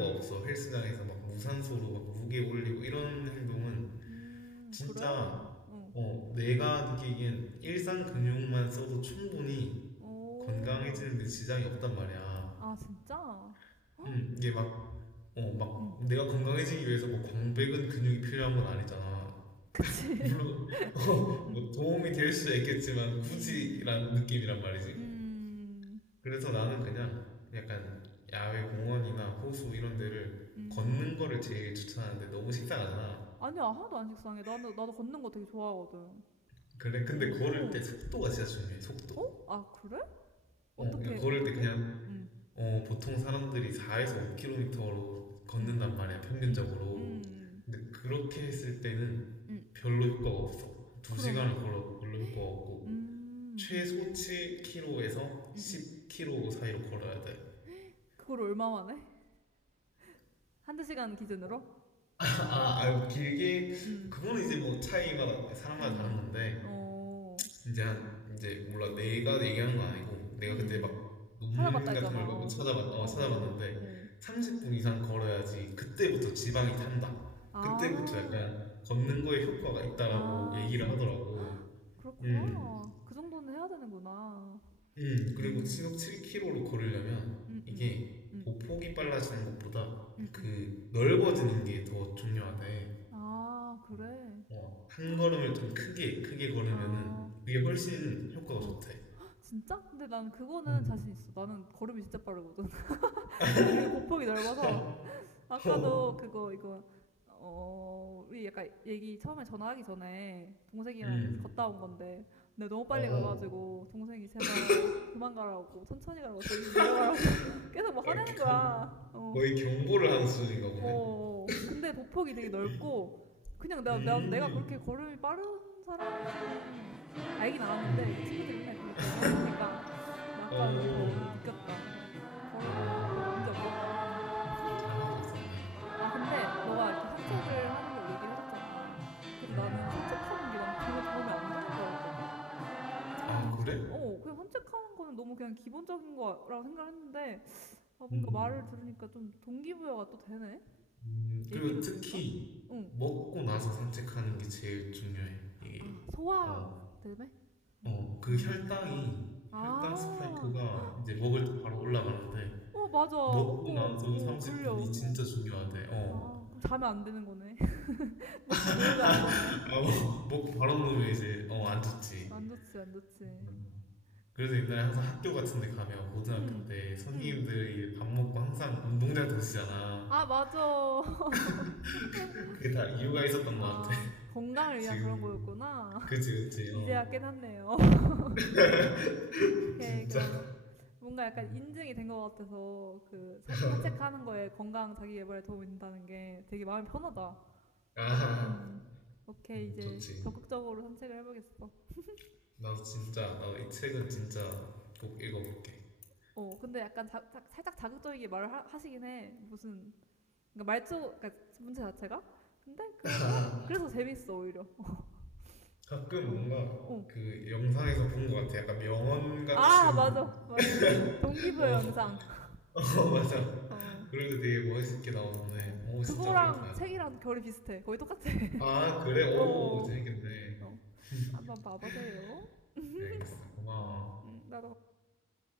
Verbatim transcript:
없어. 헬스장에서 막 무산소로 막 무게 올리고 이런 행동은 음, 진짜 응. 어, 내가 느끼기엔 일상 근육만 써도 충분히 오. 건강해지는데 지장이 없단 말이야. 아 진짜? 응, 이게 막 어, 막 응. 내가 건강해지기 위해서 뭐 광배근 근육이 필요한 건 아니잖아. 그치. 물론 어, 뭐 도움이 될 수 있겠지만 굳이라는 느낌이란 말이지. 음. 그래서 나는 그냥 약간 야외 공원이나 호수 이런 데를 음. 걷는 거를 제일 추천하는데 너무 식상하잖아. 아니야, 하나도 안 식상해. 나도, 나도 걷는 거 되게 좋아하거든. 그래? 근데 걸을 때 속도가 진짜 중요해. 속도. 어? 아 그래? 어떻게? 어, 걸을 때 그냥 음. 어, 보통 사람들이 사에서 오 킬로미터로 걷는단 말이야, 평균적으로. 음. 근데 그렇게 했을 때는 음. 별로 효과가 없어. 두 시간을 걸어도 별로 효과가 없고 음. 최소 칠 킬로미터에서 음. 십 킬로미터 사이로 걸어야 돼. 그걸 얼마 만에? 한두 시간 기준으로? 아, 아 길게 음. 그거는 이제 뭐 차이가 사람마다 다른 건데 어. 이제 한 이제 몰라 내가 얘기하는 건 아니고 내가 그때 막 논문 같은 걸 찾아봤, 어, 찾아봤는데 음. 삼십 분 이상 걸어야지 그때부터 지방이 탄다. 아. 그때부터 약간 걷는 거에 효과가 있다라고 아. 얘기를 하더라고. 그렇구나. 음. 그 정도는 해야 되는구나. 음 그리고 시속 칠 킬로미터로 걸으려면 음, 이게 음. 보폭이 빨라지는 것보다 음. 그 넓어지는 게 더 중요하대. 아 그래? 어, 한 걸음을 좀 크게 크게 걸으면은 아. 그게 훨씬 효과가 좋대. 진짜? 근데 난 그거는 음. 자신 있어. 나는 걸음이 진짜 빠르거든. 보폭이 넓어서 아까도 그거 이거 어 우리 약간 얘기 처음에 전화하기 전에 동생이랑 음. 걷다 온 건데 근데 너무 빨리 어. 가가지고 동생이 제발 그만 가라고 천천히 가라고 내려가라고 계속 막 화내는 거야. 어. 거의 경보를 하는 수준인가 보네. 어. 근데 보폭이 되게 넓고 그냥 내가, 음. 내가, 내가 그렇게 걸음이 빠른 사람은 알긴 알았는데 친구들이 맨날 그렇게 하니까 약간 어. 더 느꼈다. 걸음이 완전 아 근데 너가 이렇게 산책을 하는 걸 얘기를 해줬잖아. 근데 나는 산책하는 게 난 전혀 도움이 안 되는 거였거든. 아 그래? 어 그냥 산책하는 거는 너무 그냥 기본적인 거라고 생각했는데 아, 뭔가 음. 말을 들으니까 좀 동기부여가 또 되네. 음, 그리고 특히 응. 먹고 나서 산책하는 게 제일 중요해. 이게 아, 소화 어. 때문에? 어 그 혈당이 아~ 혈당 스파이크가 이제 먹을 때 바로 올라가는데 어 맞아 먹고 나서 삼십 분이 어, 진짜 중요하대. 어. 아, 자면 안 되는 거네. 아, 먹고 바로 누우면 이제 어 안 좋지. 안 좋지 안 좋지. 음. 그래서 옛날에 항상 학교 같은 데 가면 고등학교 음. 때 선생님들이 밥 먹고 항상 운동장 드시잖아. 아 맞아. 그게 다 이유가 있었던 것 같아. 아, 건강을 위한 지금, 그런 거였구나. 그치 그치. 이제야 깨닫네요. 진짜. 뭔가 약간 인증이 된 것 같아서 그 산책하는 거에 건강 자기 개발에 도움이 된다는 게 되게 마음이 편하다. 아. 음, 오케이 이제 좋지. 적극적으로 산책을 해보겠어. 나도 진짜 나도 이 책은 진짜 꼭 읽어볼게. 어 근데 약간 자, 자, 살짝 자극적이게 말을 하, 하시긴 해. 무슨 그러니까 말투 그러니까 문제 자체가 근데 그래서, 그래서 재밌어 오히려. 가끔 뭔가 어. 그 영상에서 본 것 같아. 약간 명언 같은. 아 맞아 맞아. 동기부여 어. 영상. 어 맞아. 어. 그래도 되게 멋있게 나오네. 오, 그거랑 책이랑 결이 비슷해. 거의 똑같아. 아 그래? 오 어. 재밌겠네. 어. 한번 봐보세요. 알겠어. 고마워. 응, 나도.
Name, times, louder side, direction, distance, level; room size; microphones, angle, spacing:
voice 1, 0.0-3.8 4.1-4.4 4.7-5.4 5.9-9.8 10.4-12.6 14.0-14.7 15.4-19.3 19.8-20.0 20.2-25.0 26.2-27.2 27.5-27.9 28.3-30.3 30.7-33.2 34.4-34.6 36.8-39.2 40.8-41.8 42.6-45.2 45.5-47.1 47.7-49.2 49.7-50.7 51.0-52.8 53.6-55.3 55.6-55.8 56.1-57.4 62.2-66.6 67.6-70.9 71.4-77.1 77.6-78.6 78.9-81.5 82.2-82.6 85.0-87.3 87.7-88.0 88.5-89.9 90.3-92.9 94.5-97.1 97.5-99.0 100.7-100.9 103.4-103.9 104.4-104.8 105.6-105.9 111.0-111.4 112.9-113.3 114.4-114.9 116.4-117.5 118.0-118.2 118.4-118.6 119.3-121.0 121.5-121.7 122.6-122.8 123.9-124.6 127.8-128.1 128.9-129.4 130.5-131.3 132.6-133.8 134.7-135.7 137.3-137.6 139.5-139.9 143.2-143.8 148.1-148.5 151.0-152.4 152.9-155.9 156.5-156.7 157.8-159.3 159.6-162.5 163.3-166.2 168.5-172.3 173.4-173.6 174.4-180.1 181.3-181.6 181.8-184.1 184.5-185.3 186.1-187.0 188.4-190.4 191.4-191.5 193.5-193.9 198.0-198.5 199.5-200.2 202.6-204.7 205.0-205.8 213.0-213.5 215.9-216.8 217.1-220.0 220.6-221.0 221.4-221.8 222.7-226.5 228.6-230.6 231.0-231.4 231.8-232.3 233.0-233.3 233.6-234.1, left 1 dB, 45° left, 5.4 m, -34 dB
voice 2, 4.1-5.9 10.0-11.1 12.6-13.5 14.0-14.2 15.8-15.9 19.7-20.4 20.7-21.1 23.3-23.9 24.9-26.0 26.6-26.7 30.6-31.1 32.6-32.8 33.4-36.2 37.2-37.8 39.2-40.1 40.8-41.7 42.1-42.3 45.6-45.7 46.4-46.6 46.9-47.6 49.5-49.7 51.1-51.5 52.2-52.4 52.8-53.8 55.5-55.8 57.7-57.9 58.2-59.0 60.0-60.2 60.6-61.6 63.8-64.1 65.8-66.2 66.6-67.4 70.4-71.0 71.6-72.5 73.0-74.1 77.5-78.4 80.1-81.0 81.3-81.7 82.0-84.6 85.4-85.8 87.5-87.9 88.3-88.5 90.2-90.5 93.1-94.4 95.1-95.2 96.7-97.3 98.6-98.7 99.2-103.4 103.7-106.8 107.3-114.8 115.2-119.4 120.8-123.1 123.6-127.0 127.4-132.1 132.5-134.2 134.5-134.8 135.7-142.3 143.2-150.6 151.5-152.2 152.7-152.9 155.6-156.7 157.0-157.3 157.8-157.9 158.3-158.6 159.5-160.9 162.7-165.2 166.1-169.6 169.9-170.0 171.5-171.7 172.2-173.6 174.4-174.7 176.3-176.7 177.1-177.4 180.1-181.7 182.1-182.6 183.6-186.2 186.7-188.4 189.8-190.4 191.0-197.3 198.1-198.8 199.3-201.7 202.0-202.2 206.4-207.2 207.5-209.9 210.5-211.3 211.6-212.2 212.7-213.4 213.7-215.0 215.4-215.7 216.2-216.5 216.8-217.0 219.5-220.6 221.2-222.6 223.3-223.4 223.7-224.1 225.6-228.6 229.3-229.9 230.6-230.8 231.3-232.5 232.8-233.3 233.8-234.7, right 3 dB, 35° right, 0.9 m, -38 dB
sound 1, 126.0-143.5, equal, 5° right, 0.8 m, -40 dB
25.0 x 24.5 x 8.0 m
head